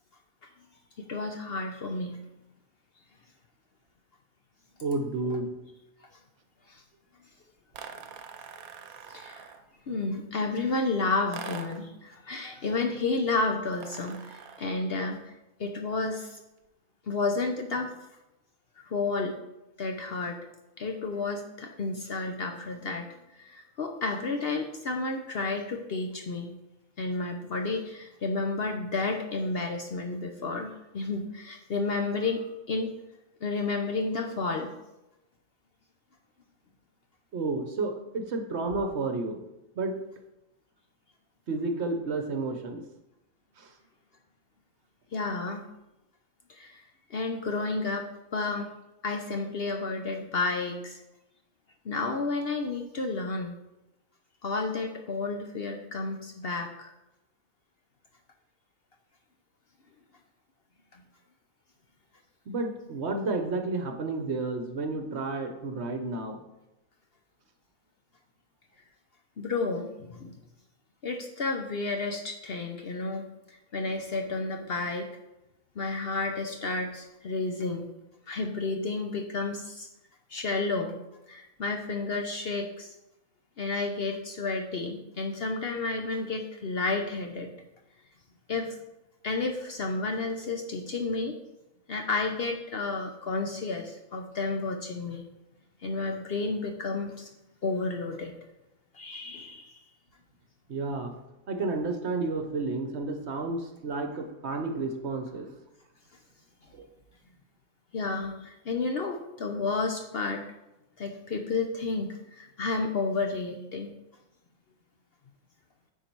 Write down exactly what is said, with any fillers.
It was hard for me. Oh, dude. Hmm. Everyone laughed, even. Even he laughed also, and uh, it was wasn't the fall that hurt. It was the insult after that. Oh, every time someone tried to teach me, and my body remembered that embarrassment before remembering in remembering the fall. Oh, so it's a trauma for you, but physical plus emotions. Yeah, and growing up, um, I simply avoided bikes. Now, when I need to learn, all that old fear comes back. But what's the exactly happening there is when you try to ride now? Bro, it's the weirdest thing, you know. When I sit on the bike, my heart starts racing. My breathing becomes shallow. My fingers shakes and I get sweaty and sometimes I even get lightheaded. If and if someone else is teaching me, I get uh, conscious of them watching me and my brain becomes overloaded. Yeah, I can understand your feelings and it sounds like a panic responses. Yeah, and you know the worst part, like people think I'm overreacting.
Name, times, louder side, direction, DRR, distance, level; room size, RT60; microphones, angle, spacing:
voice 1, 1.0-2.2 6.7-6.8 8.6-8.7 9.1-9.5 9.9-16.4 17.1-17.9 18.8-19.4 19.8-20.4 20.8-23.1 23.3-26.5 27.0-32.9 33.4-34.7 45.1-45.6 46.5-46.8 47.1-48.7 49.0-51.0 51.8-53.5 54.4-56.9 60.9-61.0 69.4-70.3 71.0-75.1 75.8-77.9 78.3-79.9 80.3-81.0 81.3-82.9 83.6-87.5 88.5-88.8 89.2-91.4 91.9-95.2 95.8-97.3 97.6-98.3 98.9-99.8 107.9-110.4 111.0-113.9, left 3 dB, 55° left, 4 dB, 0.8 m, -31 dB
voice 2, 4.8-5.5 37.3-39.4 39.8-40.0 41.5-42.8 43.6-43.7 62.5-66.4 100.7-101.1 101.5-105.5 106.7-106.8, right 3 dB, 55° right, 5 dB, 1.0 m, -31 dB
sound 1, 7.7-9.7 11.3-11.9 13.7-14.8, right 7 dB, 85° right, 1.1 m, -44 dB
9.4 x 4.6 x 4.5 m, 0.94 s
omnidirectional pair, 1.5 m